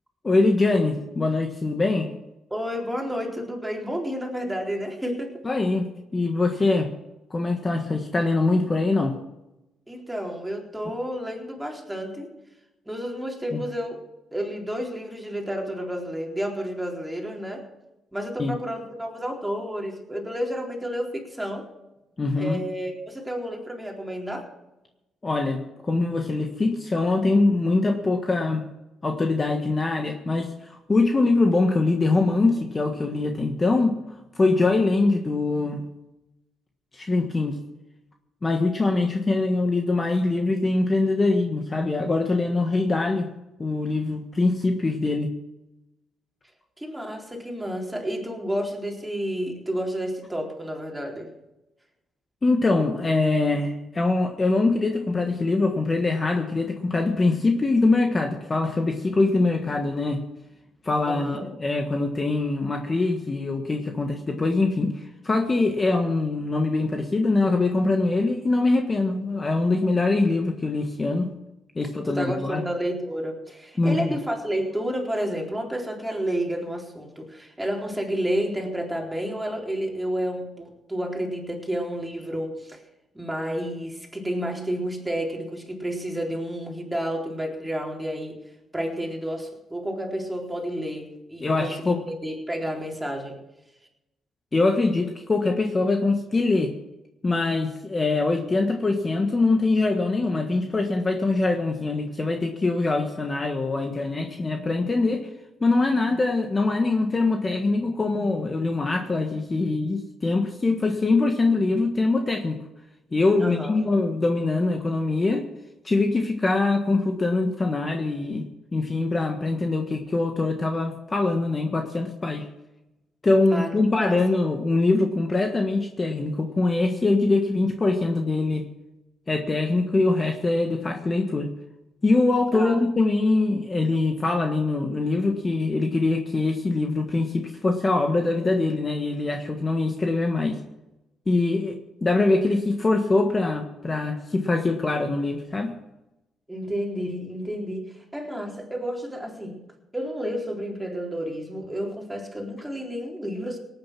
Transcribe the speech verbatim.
Oi, Lidiane. Boa noite, tudo bem? Oi, boa noite, tudo bem? Bom dia, na verdade, né? Tô aí. E você, como é que tá? Você tá lendo muito por aí, não? Então, eu tô lendo bastante. Nos últimos tempos eu, eu li dois livros de literatura brasileira, de autores brasileiros, né? Mas eu tô Sim. procurando novos autores. Eu leio, geralmente eu leio ficção. Uhum. É, você tem algum livro para me recomendar? Olha, como você lê ficção, eu tenho muita pouca autoridade na área, mas o último livro bom que eu li de romance, que é o que eu li até então, foi Joyland, do Stephen King. Mas ultimamente eu tenho lido mais livros de empreendedorismo, sabe? Agora eu tô lendo o Rei Dalio, o livro Princípios dele. Que massa, que massa. E tu gosta desse, tu gosta desse tópico, na verdade? Então, é, é um, eu não queria ter comprado esse livro, eu comprei ele errado, eu queria ter comprado Princípios do Mercado, que fala sobre ciclos de mercado, né? Fala Aham. é, quando tem uma crise, o que que acontece depois, enfim. Só que é um nome bem parecido, né? Eu acabei comprando ele e não me arrependo. É um dos melhores livros que eu li esse ano, esse que eu tô Tu tá lendo gostando da agora. leitura. Ele é de Muito. fácil leitura, por exemplo, uma pessoa que é leiga no assunto, ela consegue ler e interpretar bem, ou ela, ele, ou é um, tu acredita que é um livro mais, que tem mais termos técnicos, que precisa de um readout, um background aí, para entender do assunto, ou qualquer pessoa pode ler Eu e acho que conseguir qual- entender, pegar a mensagem. eu acredito que qualquer pessoa vai conseguir ler, mas é, oitenta por cento não tem jargão nenhum, mas vinte por cento vai ter um jargãozinho ali que você vai ter que usar o dicionário ou a internet, né, para entender, mas não é nada, não é nenhum termo técnico como eu li um Atlas esses tempos que foi cem por cento do livro termo técnico. Eu, Aham. mesmo dominando a economia, tive que ficar consultando o dicionário e, enfim, para entender o que, que o autor estava falando, né, em quatrocentas páginas. Então, Ah, que massa. comparando um livro completamente técnico com esse, eu diria que vinte por cento dele é técnico e o resto é de fácil leitura. E o autor, ele Ah, também, ele fala ali no, no livro que ele queria que esse livro, o princípio, fosse a obra da vida dele, né? E ele achou que não ia escrever mais. E dá pra ver que ele se esforçou pra, pra se fazer claro no livro, sabe? entendi, entendi. É massa. Eu gosto da, assim, eu não leio sobre empreendedorismo. Eu confesso que eu nunca li nenhum livro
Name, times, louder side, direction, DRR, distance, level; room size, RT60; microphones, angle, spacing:
voice 1, 0.2-2.1 5.4-5.9 6.1-6.9 7.3-9.1 13.5-13.6 18.4-18.5 22.2-22.6 25.2-28.7 29.0-33.9 34.3-35.8 36.9-37.6 38.4-43.3 43.6-45.3 52.4-60.2 60.8-71.3 71.7-72.6 73.8-74.0 91.4-92.0 94.5-96.7 97.2-105.3 105.6-112.6 113.1-115.4 115.8-118.5 118.7-122.5 123.2-128.7 129.3-131.5 132.0-140.6 141.3-145.7, left 3 dB, 25° left, 4 dB, 1.5 m, -23 dB
voice 2, 2.5-5.4 9.9-12.3 12.9-14.0 14.3-17.6 18.1-21.7 22.4-24.5 46.8-51.3 61.0-61.5 72.0-82.8 83.1-88.4 88.7-93.4 113.4-113.8 123.5-124.2 132.5-132.8 146.5-149.6 149.9-153.6, equal, 10° right, 0 dB, 3.9 m, -30 dB
18.5 x 9.3 x 6.1 m, 0.95 s
cardioid pair, 90°, 0 cm